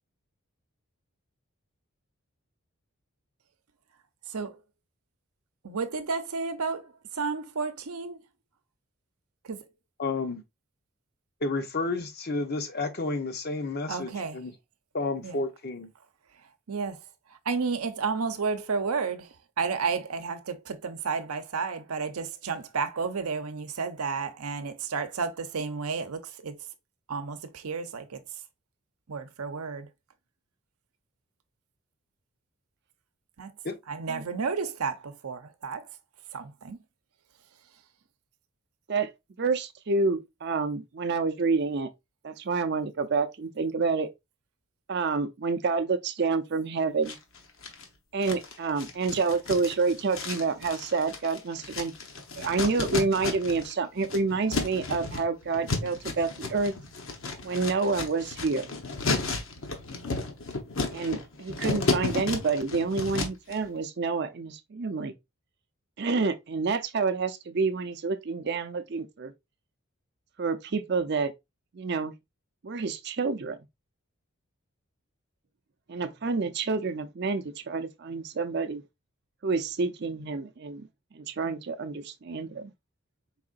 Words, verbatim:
So what did that say about Psalm fourteen? Because um, it refers to this echoing the same message okay. in Psalm yeah. fourteen. Yes. I mean, it's almost word for word. I'd, I'd, I'd have to put them side by side, but I just jumped back over there when you said that, and it starts out the same way. It looks, it's almost appears like it's word for word. That's, yep. I've never noticed that before. That's something. That verse two, um, when I was reading it, that's why I wanted to go back and think about it. Um, when God looks down from heaven, and um, Angelica was right talking about how sad God must have been. I knew it reminded me of something. It reminds me of how God felt about the earth when Noah was here. And he couldn't find anybody. The only one he found was Noah and his family. And that's how it has to be when he's looking down, looking for for people that, you know, we're his children. And upon the children of men to try to find somebody who is seeking him and, and trying to understand him.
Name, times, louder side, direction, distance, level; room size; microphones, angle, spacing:
voice 1, 5.6-8.2 9.4-9.6 13.9-14.4 15.2-15.4 16.7-17.0 17.5-26.6 27.1-28.2 29.1-29.9 33.4-33.5 33.9-35.9 36.3-36.8, right 5 dB, 85° right, 0.7 m, -32 dB
voice 2, 10.0-10.4 11.4-14.5 14.9-15.9 33.6-33.8, left 3 dB, 45° left, 0.7 m, -31 dB
voice 3, 39.4-41.9 42.2-44.1 44.9-47.2 48.1-51.9 52.4-56.7 57.4-58.7 60.9-65.1 66.0-69.3 70.4-71.3 71.7-72.1 72.6-73.6 75.9-78.8 79.4-80.9 81.1-82.7, right 4 dB, 50° right, 0.5 m, -28 dB
sound 1, 47.0-47.8 48.2-53.7 54.0-63.5, left 3 dB, 65° left, 1.0 m, -33 dB
4.8 x 3.6 x 2.4 m
head